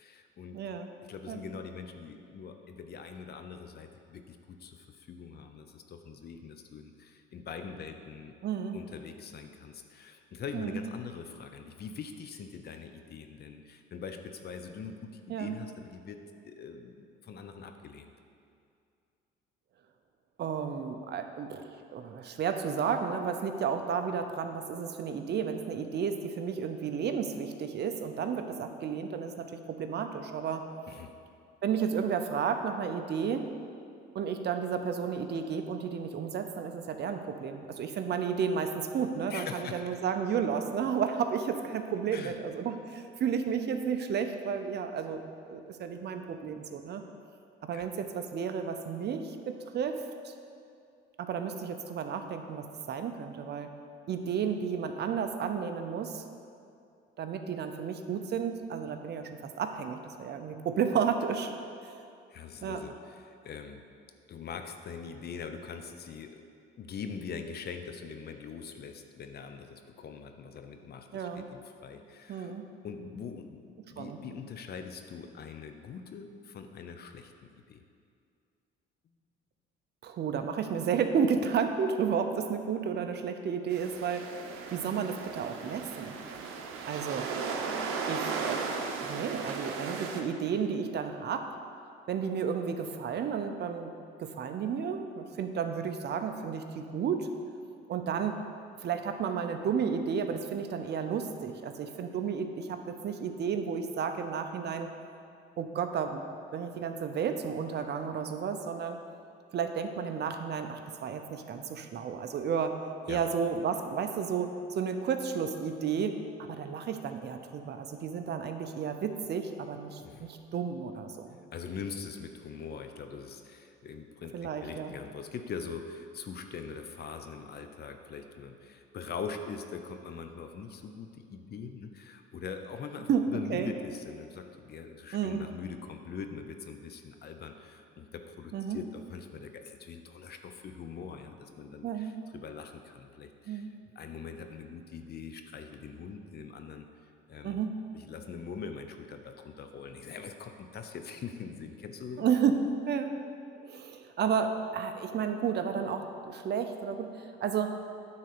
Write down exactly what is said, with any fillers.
Und Ja, ich glaube, das sind genau die Menschen, die nur entweder die eine oder andere Seite wirklich gut zur Verfügung haben. Das ist doch 'n Segen, dass du in in beiden Welten Mhm. unterwegs sein kannst. Jetzt habe ich mal 'ne ganz Mhm. andere Frage an dich. Wie wichtig sind dir deine Ideen denn? Wenn beispielsweise du 'ne gute Idee Ja. hast, aber die wird, äh, von anderen abgelehnt? Ähm, ei äh, schwer zu sagen, ne? Weil es liegt ja auch da wieder dran, was ist es für 'ne Idee? Wenn's 'ne Idee ist, die für mich irgendwie lebenswichtig ist und dann wird das abgelehnt, dann ist es natürlich problematisch. Aber Mhm. wenn mich jetzt irgendwer fragt nach 'ner Idee und ich dann dieser Person 'ne Idee gebe und die die nicht umsetzt, dann ist es ja deren Problem. Also, ich finde meine Ideen meistens gut, ne? Dann kann ich ja nur sagen: „Your loss“, ne? Aber habe ich jetzt kein Problem mit. Also, da fühle ich mich jetzt nicht schlecht, weil ja also, äh, ist ja nicht mein Problem so, ne? Aber wenn's jetzt was wäre, was mich betrifft aber da müsste ich jetzt drüber nachdenken, was das sein könnte, weil Ideen, die jemand anders annehmen muss, damit die dann für mich gut sind also, da bin ich ja schon fast abhängig. Das wäre ja irgendwie problematisch. Ja, es also, Ja. ähm, du magst deine Ideen, aber du kannst sie geben wie ein Geschenk, das du in dem Moment loslässt, wenn der andere es bekommen hat und was er damit macht, das steht ihm Ja. frei. Mhm. Und wo wie wie Schon. unterscheidest du eine gute von einer schlechten Idee? Puh, da mache ich mir selten Gedanken drüber, ob das 'ne gute oder 'ne schlechte Idee ist, weil wie soll man das bitte auch messen? Also, ich ne, also, eigentlich die Ideen, die ich dann habe, wenn die mir irgendwie gefallen, dann dann gefallen die mir. Finde dann würde ich sagen, finde ich die gut. Und dann vielleicht hat man mal 'ne dumme Idee, aber das finde ich dann eher lustig. Also, ich finde dumme Id ich habe jetzt nicht Ideen, wo ich sage im Nachhinein: „Oh Gott, da bringe ich die ganze Welt zum Untergang“ oder so was, sondern vielleicht denkt man im Nachhinein: „Ach, das war jetzt nicht ganz so schlau.“ Also, eher Ja. eher so was weißt du, so so 'ne Kurzschlussidee, aber da lache ich dann eher drüber. Also, die sind dann eigentlich eher witzig, aber nicht Mhm. nicht dumm oder so. Also, du nimmst es mit Humor. Ich glaube, das ist im Prinzip die Vielleicht, richtige ja. Antwort. Es gibt ja so Zustände oder Phasen im Alltag, vielleicht wenn man berauscht ist, da kommt man manchmal auf nicht so gute Ideen, ne? Oder auch wenn man einfach übermüdet ist, denn Okay. man sagt so gerne so schön: „Nach Mhm. müde kommt blöd“, man wird so 'n bisschen albern und da produziert auch Mhm. manchmal der Geist natürlich 'n toller Stoff für Humor, ja, dass man dann Ja. drüber lachen kann. Vielleicht Mhm. einen Moment hat man 'ne gute Idee, ich streichel den Hund, in dem anderen, ähm, ich Mhm. lasse 'ne Murmel mein Schulterblatt runterrollen. Ich sage: „Hey, was kommt 'n das jetzt in den Sinn?“ Kennst du so was? Ja. Aber, ah, ich meine, gut, aber dann auch schlecht oder gut. Also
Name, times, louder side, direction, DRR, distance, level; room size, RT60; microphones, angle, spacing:
voice 1, 0.0-0.6 1.1-8.3 8.7-16.2 16.4-18.1 30.9-31.1 39.3-40.0 42.1-42.4 47.7-47.9 62.3-63.8 64.3-66.4 66.8-72.6 72.8-73.6 73.9-77.8 113.1-113.2 120.0-120.3 121.5-146.9 147.3-147.6 147.9-152.3, left 6 dB, 50° left, 7 dB, 0.7 m, -43 dB
voice 2, 0.5-0.9 1.3-1.4 8.4-8.8 10.5-10.8 15.3-15.5 20.4-21.7 21.9-31.0 31.6-33.4 34.1-45.2 45.5-47.0 47.6-50.3 51.2-53.7 54.1-56.2 57.2-61.5 61.8-61.9 62.6-62.8 71.1-71.5 72.3-72.6 74.0-74.2 80.0-84.3 84.7-86.2 86.9-87.3 88.1-91.5 92.1-93.9 94.2-97.3 97.9-98.4 98.8-104.9 105.6-106.2 106.5-109.0 109.5-112.7 113.1-121.3 124.3-124.9 133.1-133.7 135.1-135.4 138.5-138.8 141.8-142.1 143.5-143.7 147.4-147.7 152.2-152.6 152.9-153.2 153.6-157.7, right 7 dB, 55° right, 7 dB, 0.7 m, -32 dB
sound 1, 83.7-90.2, right 5 dB, 80° right, 0.9 m, -36 dB
9.6 x 4.1 x 6.8 m, 2.4 s
cardioid pair, 95°, 21 cm